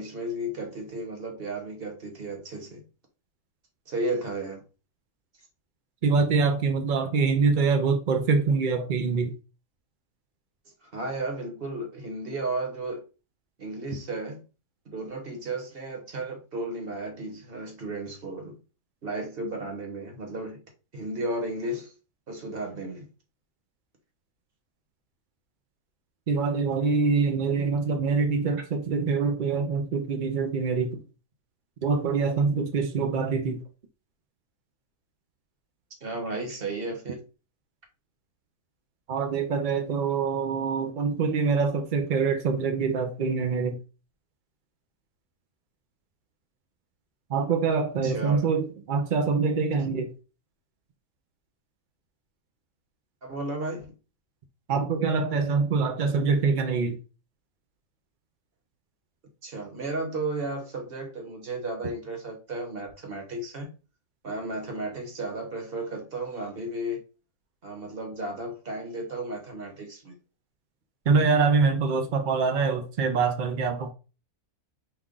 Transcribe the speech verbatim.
Message भी करते थे, मतलब प्यार भी करते थे अच्छे से। सही है था यार। अच्छी बात है आपकी, मतलब आपकी हिंदी तो यार बहुत परफेक्ट होंगी आपकी हिंदी। हाँ यार बिल्कुल, हिंदी और जो इंग्लिश है दोनों टीचर्स ने अच्छा रोल निभाया टीचर स्टूडेंट्स को लाइफ पे बनाने में, मतलब हिंदी और इंग्लिश को सुधारने में। अच्छी बात है भाई। मेरे मतलब मेरे टीचर सबसे फेवरेट तो यार संस्कृत की टीचर थी मेरी। बहुत बढ़िया संस्कृत के श्लोक गाती थी। क्या भाई, सही है फिर। और देखा जाए तो संस्कृति मेरा सबसे फेवरेट सब्जेक्ट भी था स्कूल में मेरे। आपको क्या लगता है अच्छा, संस्कृत अच्छा सब्जेक्ट है क्या हिंदी? क्या बोला भाई? आपको क्या लगता है संस्कृत अच्छा सब्जेक्ट है क्या नहीं है? अच्छा, मेरा तो यार सब्जेक्ट मुझे ज़्यादा इंटरेस्ट लगता है मैथमेटिक्स है। मैं मैथमेटिक्स ज़्यादा प्रेफर करता हूँ अभी भी। आ, मतलब ज़्यादा टाइम देता हूँ मैथमेटिक्स में। चलो यार, अभी मेरे को दोस्त का कॉल आ रहा है, उससे बात करके आपको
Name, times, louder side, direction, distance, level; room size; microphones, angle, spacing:
voice 1, 0.0-2.8 3.9-4.6 10.8-13.1 13.6-14.4 14.8-18.6 19.0-20.6 20.9-21.9 22.3-23.1 36.0-37.2 48.0-48.5 53.2-53.9 59.4-63.7 64.2-67.0 67.6-70.1, right 2 dB, 40° right, 1.3 m, -34 dB
voice 2, 6.0-9.3 26.3-31.0 31.8-33.6 39.1-43.8 47.3-50.1 54.7-57.0 71.1-73.9, right 4 dB, 65° right, 0.4 m, -25 dB
5.0 x 2.4 x 3.8 m
omnidirectional pair, 1.6 m